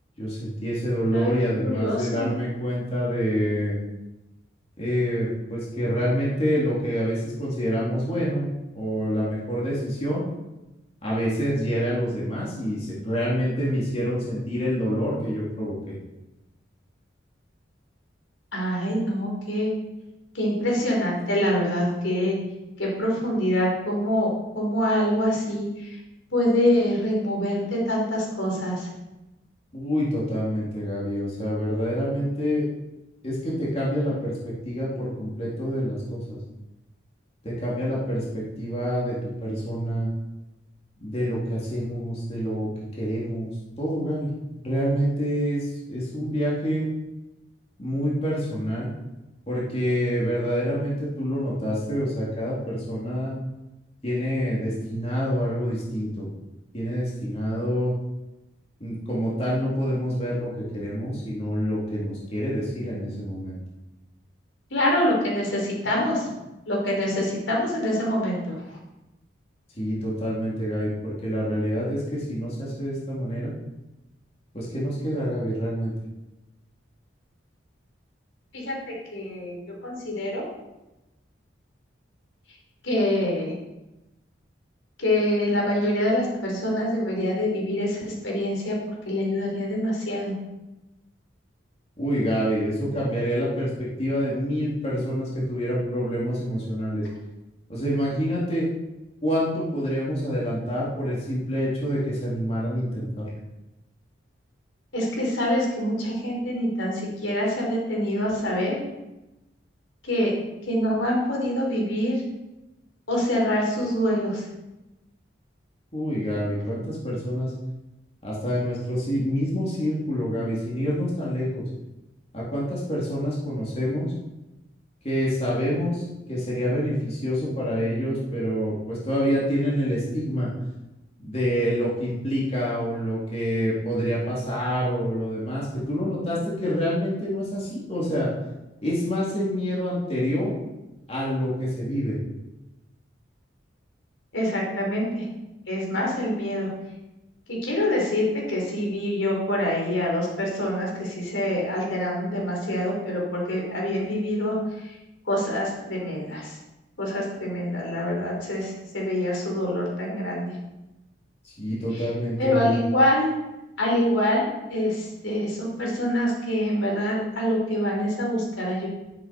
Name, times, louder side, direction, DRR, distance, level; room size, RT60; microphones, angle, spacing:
voice 1, 0.2-3.8 4.8-10.2 11.0-16.0 29.7-32.7 33.2-34.4 34.7-36.4 37.4-40.1 41.0-42.7 43.0-43.5 43.8-44.3 44.6-46.9 47.8-48.9 49.5-53.3 54.0-56.3 56.7-57.9 58.8-63.6 69.8-73.5 74.5-75.9 92.0-97.1 97.7-98.7 99.2-103.4 115.9-117.5 118.2-121.7 122.3-124.1 125.0-130.5 131.2-138.3 138.8-140.6 141.1-142.2 161.4-162.8, equal, 30° left, -6 dB, 3.8 m, -27 dB
voice 2, 1.6-2.3 18.5-19.7 20.3-22.4 22.8-25.9 26.3-28.9 64.7-66.3 66.7-68.6 78.5-80.5 82.8-83.5 85.0-88.8 89.0-90.3 104.9-108.8 110.0-110.3 110.7-112.2 113.1-114.4 144.3-145.2 145.7-146.7 147.5-154.6 154.8-154.9 155.3-156.6 157.0-160.5 161.9-162.0 162.4-163.3 163.8-164.4 164.7-168.9, left 1 dB, 80° left, -2 dB, 4.8 m, -25 dB
13.0 x 11.5 x 4.8 m, 0.99 s
head